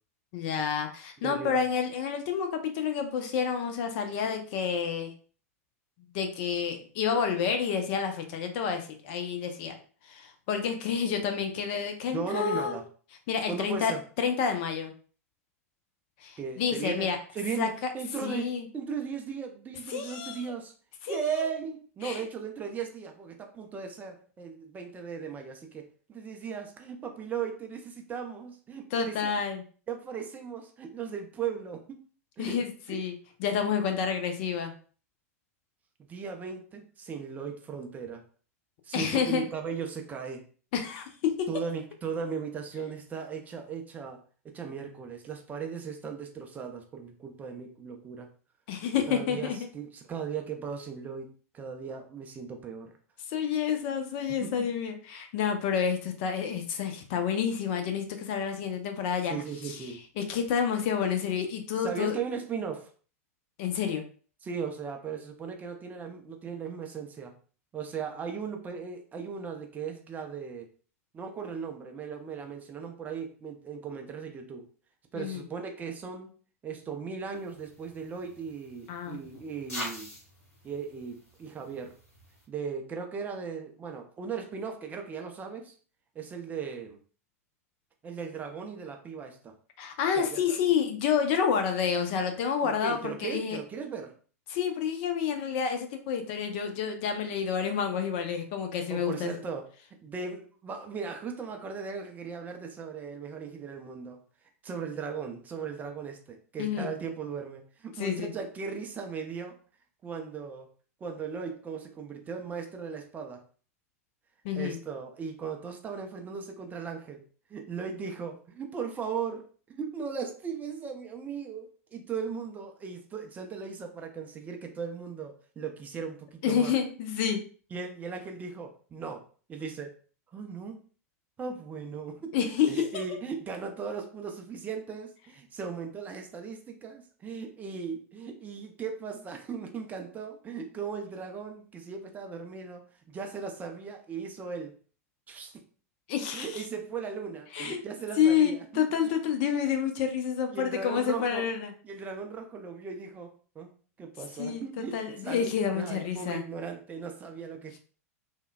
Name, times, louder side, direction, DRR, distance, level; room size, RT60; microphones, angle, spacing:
voice 1, 0.3-5.1 6.1-9.8 10.1-12.8 13.3-14.9 16.2-17.2 17.6-17.7 18.2-18.7 19.9-20.4 21.0-21.4 22.0-22.2 28.9-29.6 32.4-33.1 33.4-34.7 38.9-39.5 40.7-41.5 48.7-49.6 53.3-59.3 59.6-59.8 60.2-62.2 63.6-64.0 75.2-75.4 78.9-79.2 89.8-93.6 94.5-99.4 106.6-106.9 108.0-108.3 114.4-114.8 126.4-127.4 132.3-132.7 132.9-133.0 146.1-146.6 147.5-147.8 148.2-151.7 154.4-156.4, left 7 dB, 50° left, 6 dB, 0.5 m, -29 dB
voice 2, 1.2-1.6 12.1-12.8 13.5-14.0 16.4-17.1 17.3-20.7 21.1-29.3 29.9-32.0 32.4-32.6 32.9-33.0 36.1-38.2 38.8-40.4 41.5-44.2 44.5-48.3 49.1-52.9 54.4-54.7 59.3-60.0 61.8-62.9 64.4-67.3 67.7-70.7 71.1-74.7 75.1-76.3 76.6-80.1 80.6-81.9 82.5-85.7 86.2-87.0 88.0-89.5 90.2-90.6 92.6-94.1 98.9-99.7 100.0-104.2 104.6-109.6 110.0-110.7 111.0-113.4 114.5-117.2 117.5-126.7 127.7-129.2 129.5-129.9 130.3-130.8 131.4-142.8 143.1-144.8 145.3-145.5 146.3-148.8 150.5-151.5 151.8-153.7 154.0-155.0 155.2-157.8, right 6 dB, 20° right, 3 dB, 0.4 m, -37 dB
Paper landing, 77.3-82.5, left 1 dB, 75° left, 1.3 m, -45 dB
3.2 x 2.1 x 2.2 m, 0.40 s
figure-of-eight pair, 90°, 8 cm